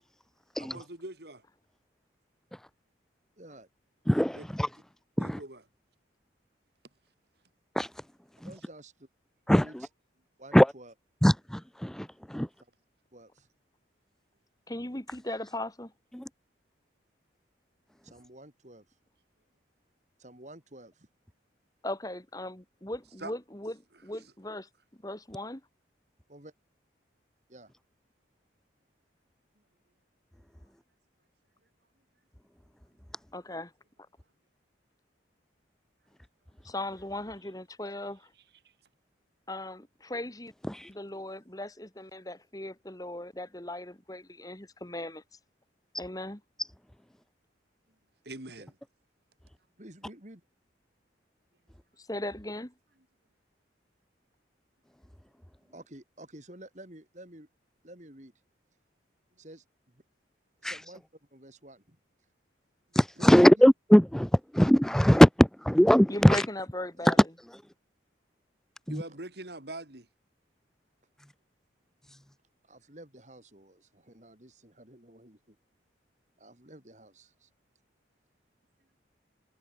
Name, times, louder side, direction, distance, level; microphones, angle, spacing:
voice 1, 0.6-1.4 4.3-4.4 5.2-5.6 23.2-23.3 48.2-48.7 68.9-70.1, right 2 dB, 60° right, 3.0 m, -42 dB
voice 2, 3.4-3.7 8.4-9.1 9.5-9.7 10.4-10.9 13.1-13.5 18.0-18.9 20.2-21.1 26.3-26.5 27.5-27.7 48.6-48.7 49.8-50.4 55.7-57.5 57.8-58.3 59.4-60.0 60.6-61.0 61.3-62.0 63.2-63.4 67.0-67.2 72.7-75.6 76.4-77.5, right 1 dB, 40° right, 3.5 m, -50 dB
voice 3, 4.1-4.7 5.2-5.4 7.8-7.9 8.4-8.5 9.5-9.9 10.5-10.7 11.2-12.5 16.1-16.3 40.7-40.9 60.6-60.8 63.0-66.4 67.1-67.2 68.9-69.0, equal, 5° left, 0.3 m, -21 dB
voice 4, 14.7-15.9 21.8-23.7 24.0-24.7 25.0-25.6 33.3-33.7 36.6-38.3 39.5-40.5 40.9-45.4 46.0-46.4 52.0-52.7 66.1-67.2, left 1 dB, 20° left, 1.9 m, -38 dB
head